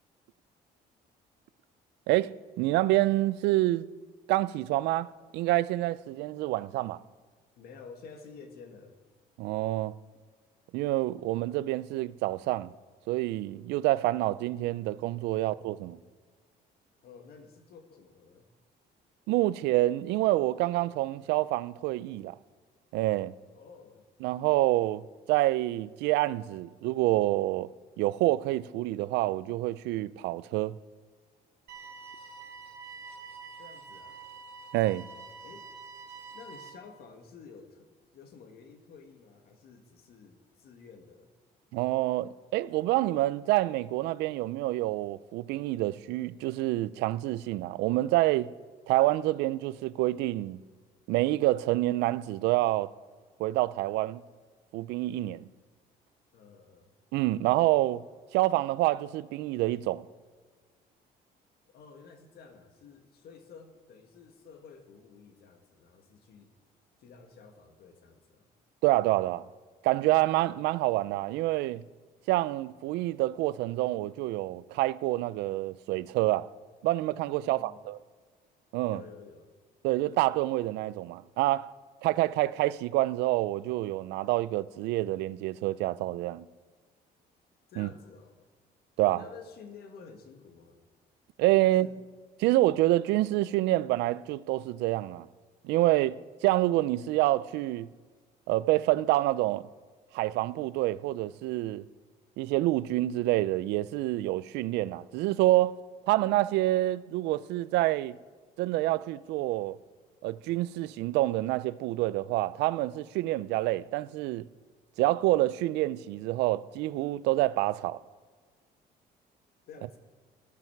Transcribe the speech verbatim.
哎，你那边是刚起床吗？应该现在时间是晚上吧？没有，我现在是夜间的。哦，因为我们这边是早上，所以又在烦恼今天的工作要做什么。哦，那你是做什么的？目前因为我刚刚从消防退役啦，哎，哦，然后在接案子，如果有货可以处理的话，我就会去跑车。这样子啊。哎，诶，那你消防是有特有什么原因退役吗？还是只是自愿的？哦，哎，我不知道你们在美国那边有没有有服兵役的需，就是强制性啊。我们在台湾这边就是规定，每一个成年男子都要回到台湾服兵役一年。呃，嗯，然后消防的话就是兵役的一种。哦，原来是这样啊，是所以社等于是社会服务役这样子，然后是去去当消防队这样子哦。对啊，对啊，对啊，感觉还蛮蛮好玩的啊，因为像服役的过程中，我就有开过那个水车啊，不知道你有没有看过消防车？嗯，有有有。对，就大吨位的那一种嘛。啊，开开开开习惯之后，我就有拿到一个职业的连接车驾照，这样。这样嗯，子哦。诶，那对啊。那训练会很辛苦吗？诶，其实我觉得军事训练本来就都是这样啊，因为像如果你是要去呃被分到那种海防部队或者是一些陆军之类的，也是有训练啊，只是说他们那些如果是在真的要去做呃军事行动的那些部队的话，他们是训练比较累，但是只要过了训练期之后，几乎都在拔草。这样子。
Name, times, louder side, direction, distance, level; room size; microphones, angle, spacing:
voice 1, 2.1-3.9 4.3-7.0 9.4-9.9 10.7-12.7 13.1-16.0 19.3-22.4 22.9-23.3 24.2-25.0 25.3-27.7 28.0-30.8 34.7-35.1 41.7-48.5 48.9-50.6 51.1-52.9 53.4-54.2 54.7-55.5 57.1-58.0 58.3-60.0 68.8-69.5 69.8-71.8 72.3-76.5 76.8-78.0 78.7-79.0 79.8-81.7 82.0-86.5 87.8-87.9 89.0-89.2 91.4-91.9 92.4-95.3 95.6-97.9 98.5-99.7 100.1-101.8 102.4-105.8 106.1-108.2 108.6-109.8 110.2-114.5 115.0-118.0, right 17 dB, 90° right, 0.5 m, -27 dB
voice 2, 7.6-9.0 15.3-15.4 17.0-18.5 23.5-24.0 33.6-34.2 35.4-35.7 36.3-37.9 38.1-41.3 56.3-56.9 61.7-66.5 67.0-68.5 77.4-77.8 78.9-79.5 87.7-88.5 89.0-90.8 91.6-92.0 119.7-120.0, left 5 dB, 65° left, 1.9 m, -51 dB
sound 1, 31.7-36.7, right 4 dB, 70° right, 2.8 m, -46 dB
15.0 x 13.0 x 4.7 m
cardioid pair, 110°, 17 cm